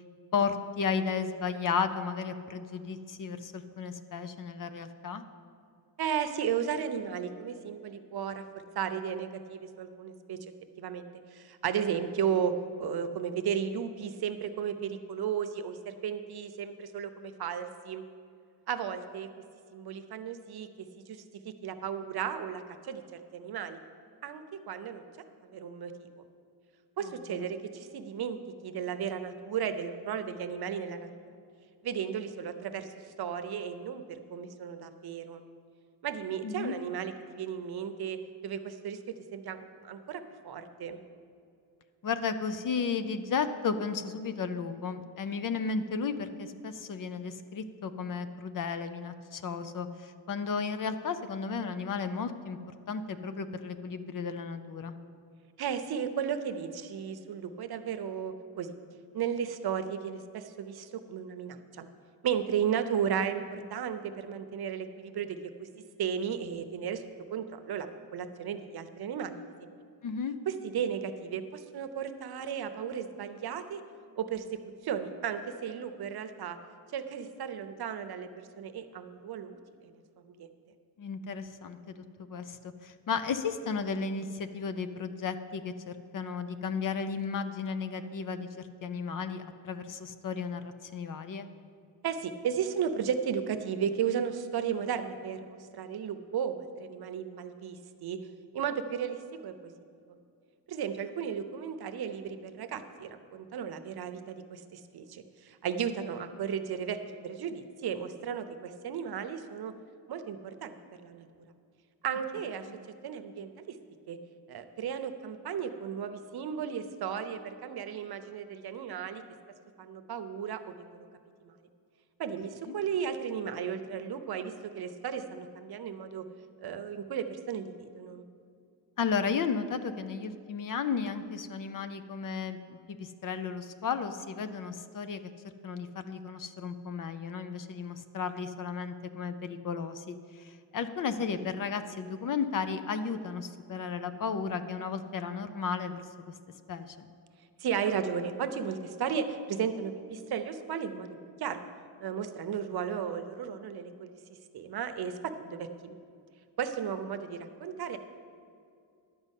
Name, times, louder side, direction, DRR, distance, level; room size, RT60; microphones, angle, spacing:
voice 1, 0.3-5.2 27.0-27.5 36.4-36.7 42.0-52.6 52.9-55.0 70.0-70.4 81.0-81.8 82.2-91.5 122.7-122.8 129.0-135.2 135.6-146.1 146.7-147.1, left 5 dB, 50° left, 11 dB, 0.6 m, -34 dB
voice 2, 6.0-8.4 8.7-10.5 10.8-18.0 18.7-19.3 19.7-23.8 24.2-25.1 25.4-26.1 27.0-28.4 28.6-31.1 31.8-32.9 33.2-35.4 36.0-41.0 55.6-58.7 59.1-61.9 62.2-65.7 66.0-67.0 67.3-69.7 70.5-73.8 74.2-74.4 74.8-76.6 76.9-79.9 80.2-80.5 92.0-98.2 98.5-99.7 100.7-109.7 110.1-110.7 111.0-111.3 112.0-112.7 113.0-113.8 114.1-114.2 114.5-119.2 119.8-121.1 121.4-121.5 122.2-126.2 126.6-128.2 147.6-151.6 152.0-154.2 154.5-156.0 156.6-158.0, right 8 dB, 65° right, 9 dB, 0.7 m, -34 dB
11.0 x 5.4 x 8.2 m, 2.4 s
wide cardioid pair, 160°, 41 cm